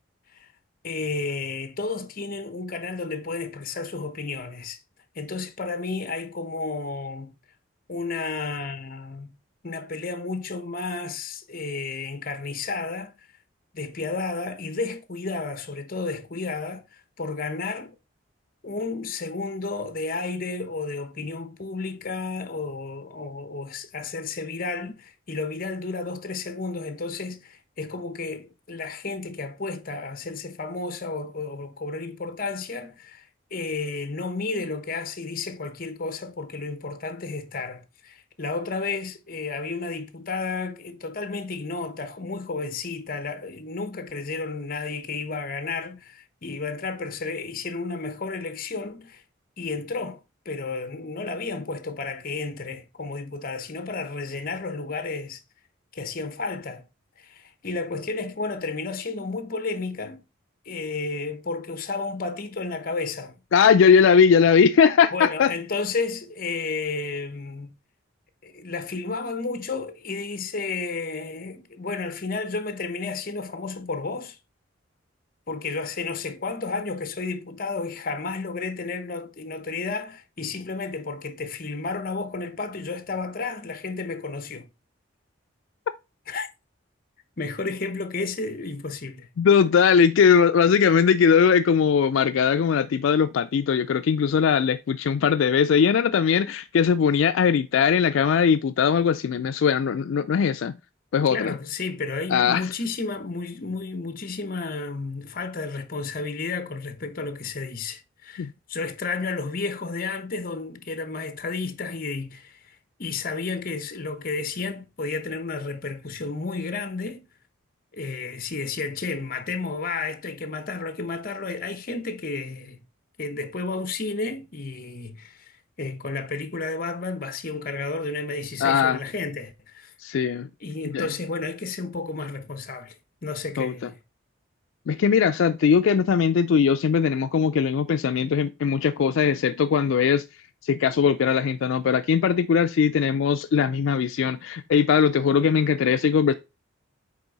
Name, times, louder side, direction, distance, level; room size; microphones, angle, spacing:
voice 1, 0.8-4.8 5.1-7.3 7.9-9.3 9.6-13.1 13.7-17.9 18.6-49.2 49.6-50.2 50.4-55.4 55.9-56.9 57.2-60.2 60.6-63.4 65.1-67.7 68.4-74.4 75.5-84.7 86.3-86.5 87.4-89.3 101.3-117.2 117.9-122.8 123.2-129.9 130.6-134.0, left 3 dB, 45° left, 0.9 m, -32 dB
voice 2, 63.5-65.5 89.4-100.8 101.1-101.5 102.3-102.7 108.4-108.5 128.6-129.0 130.0-130.5 130.8-131.1 133.6-133.7 134.9-140.2 140.6-146.3, left 6 dB, 75° left, 0.3 m, -20 dB
8.3 x 3.3 x 4.0 m
head